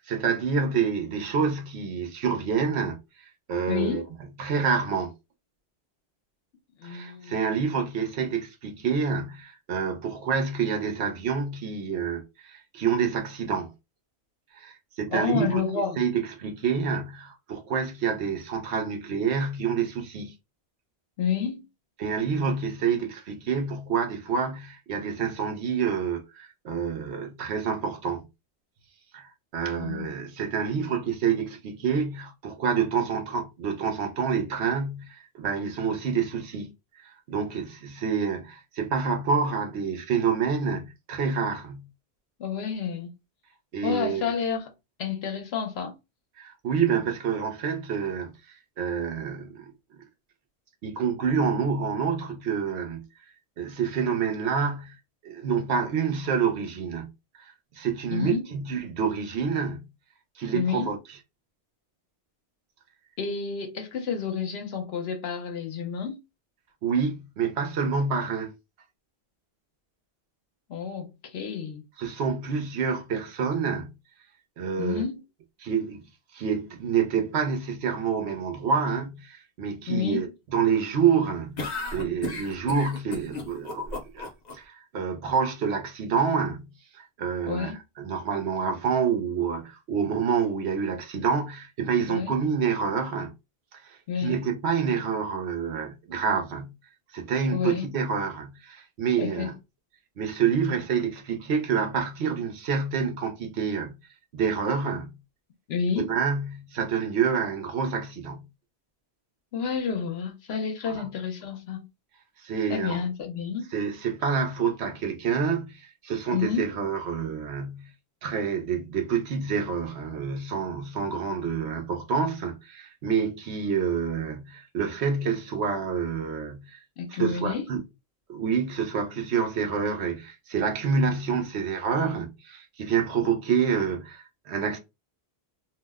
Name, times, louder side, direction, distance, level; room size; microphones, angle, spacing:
voice 1, 0.1-3.0 3.5-4.0 4.4-5.1 6.8-13.7 14.5-15.6 16.0-20.3 22.0-28.2 29.1-36.7 37.0-41.9 43.7-44.2 46.4-48.3 48.8-49.7 50.8-53.0 53.6-55.0 55.2-57.1 57.8-59.9 60.4-61.0 66.8-68.5 72.0-73.9 74.6-75.0 75.6-76.0 76.3-84.3 84.5-86.7 87.2-93.3 93.7-96.7 97.1-99.5 100.2-104.0 104.3-105.2 106.0-108.5 110.9-111.1 112.4-113.0 113.7-117.9 118.2-126.8 127.1-127.8 128.3-134.8, right 6 dB, 90° right, 1.0 m, -27 dB
voice 2, 3.7-4.1 6.8-7.4 15.1-16.0 21.2-21.7 29.7-30.1 42.4-43.1 43.8-44.7 45.0-45.9 58.1-58.4 60.5-60.9 63.2-66.2 70.7-71.8 74.8-75.2 79.9-80.2 87.4-87.8 92.1-92.3 94.1-94.4 97.5-97.9 99.2-99.5 105.7-106.1 109.5-111.8 112.7-113.7 116.3-116.7 127.0-127.7, left 6 dB, 75° left, 1.0 m, -29 dB
sound 1, 81.6-84.5, left 3 dB, 45° left, 0.7 m, -33 dB
2.6 x 2.0 x 3.4 m
omnidirectional pair, 1.1 m